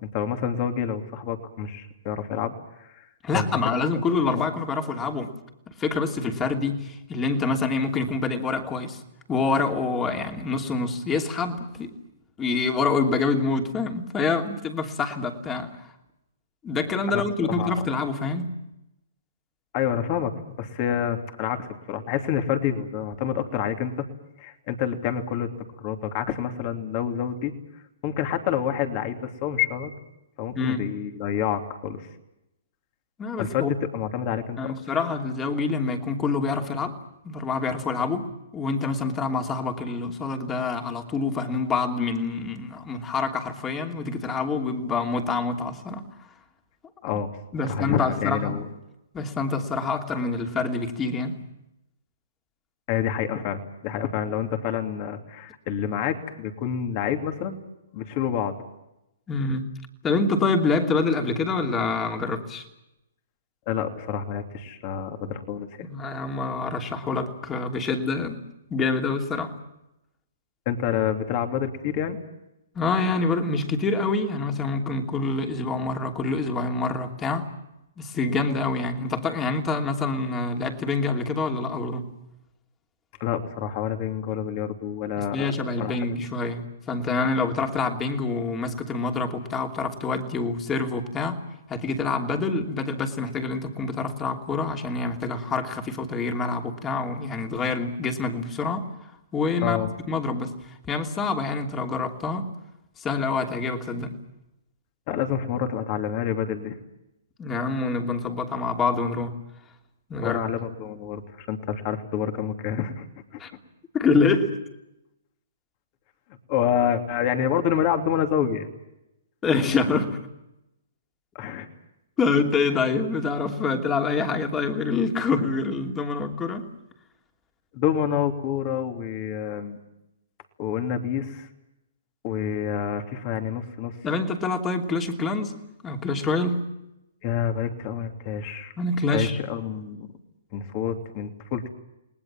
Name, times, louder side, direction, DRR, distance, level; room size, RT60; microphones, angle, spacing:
voice 1, 0.0-3.0 3.3-3.9 4.2-4.4 17.1-17.7 19.7-24.0 24.4-25.5 25.8-27.5 28.0-29.9 30.4-32.1 33.4-34.7 47.0-47.3 47.6-48.6 52.9-57.6 57.9-58.6 63.7-65.9 70.6-72.2 83.2-85.5 85.8-86.0 99.6-99.9 105.1-106.8 110.2-113.0 113.3-113.4 116.5-118.7 121.3-121.7 127.7-129.8 130.6-131.5 132.2-134.0 137.2-138.7 139.1-140.1 140.5-141.7, left 9 dB, 40° left, 5 dB, 3.0 m, -28 dB
voice 2, 3.2-5.3 5.8-9.0 9.3-11.9 12.4-15.9 16.6-18.6 30.5-30.9 33.2-33.7 34.6-37.0 37.2-46.1 47.1-47.2 47.5-48.7 49.1-51.4 59.3-59.7 60.0-62.6 65.8-68.4 68.7-69.6 72.7-77.5 78.0-82.1 85.3-98.9 99.3-100.6 100.9-102.5 103.0-104.2 107.4-109.4 110.1-110.5 113.4-113.5 113.9-114.6 119.4-120.3 122.2-126.7 134.0-136.7 138.8-139.4, left 4 dB, 15° left, 4 dB, 2.9 m, -26 dB
30.0 x 19.5 x 7.4 m, 0.89 s
hypercardioid pair, 140°, 0 cm